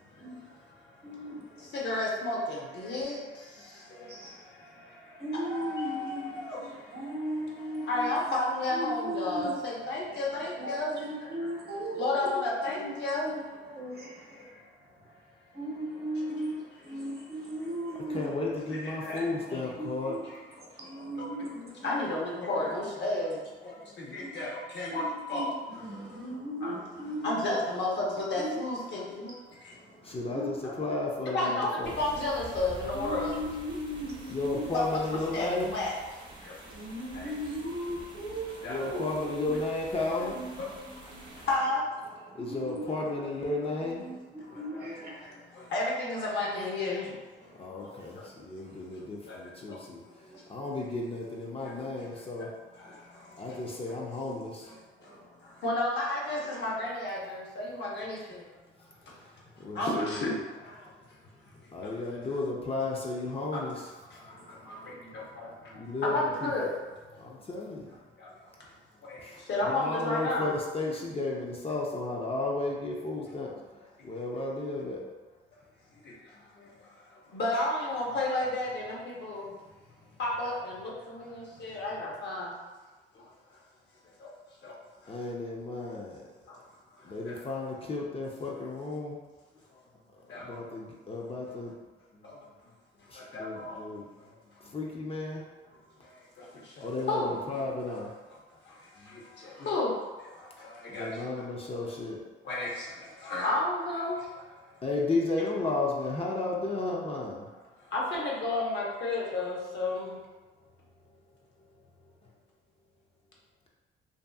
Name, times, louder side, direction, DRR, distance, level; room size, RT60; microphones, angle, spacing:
voice 1, 1.0-1.8 4.1-4.4 5.2-8.4 8.7-9.5 9.8-12.4 12.7-14.5 15.5-19.2 19.7-22.0 22.6-22.7 24.2-24.3 24.9-27.5 28.3-28.7 29.7-31.0 32.9-34.7 36.3-39.5 40.3-41.5 42.2-43.2 43.5-43.6 44.0-45.1 47.4-48.3 48.6-48.8 52.8-53.0 55.0-55.3 61.9-62.0 64.3-64.9, equal, 55° right, -3 dB, 0.9 m, -38 dB
voice 2, 1.7-7.1 7.8-10.9 11.7-13.5 14.4-14.7 16.3-16.4 18.8-19.7 21.8-25.5 25.9-26.3 26.6-26.8 27.2-29.3 29.6-29.7 30.6-30.7 31.3-33.3 34.7-34.8 35.3-35.9 36.4-36.6 37.1-37.3 38.6-39.1 40.6-42.3 45.1-47.2 47.8-47.9 48.2-48.3 48.8-48.9 49.3-49.4 49.7-49.8 51.6-52.3 52.8-53.6 55.0-58.5 58.8-58.9 59.7-60.3 60.6-60.9 63.5-63.6 64.1-66.8 68.2-68.3 69.0-70.5 76.0-76.4 76.8-79.5 80.2-82.5 83.1-83.3 84.2-84.3 84.6-84.7 85.0-85.1 86.5-86.6 86.9-87.4 90.3-90.6 92.2-92.4 93.1-93.8 96.0-97.4 98.6-101.4 102.4-104.5 107.8-110.2, left 2 dB, 60° left, -4 dB, 0.8 m, -33 dB
voice 3, 3.9-4.2 14.4-14.6 18.1-20.1 23.8-24.0 30.0-31.9 34.3-35.7 38.6-40.6 41.3-41.5 42.3-44.0 45.6-45.7 47.4-52.5 52.8-54.8 56.5-56.6 59.1-60.2 60.8-63.9 65.1-65.4 65.7-66.5 67.2-68.0 68.3-68.4 69.1-75.0 76.6-76.7 80.0-80.1 85.1-86.6 87.0-89.2 89.7-89.8 90.3-91.7 92.1-92.3 93.1-95.8 96.8-98.1 99.0-99.2 100.9-102.3 104.6-107.5 110.6-110.7 111.6-112.1, left 2 dB, 30° left, -2 dB, 0.4 m, -34 dB
sound 1, 31.8-41.6, right 2 dB, 25° right, 0.6 m, -47 dB
2.7 x 2.5 x 2.3 m, 1.2 s
cardioid pair, 90°, 20 cm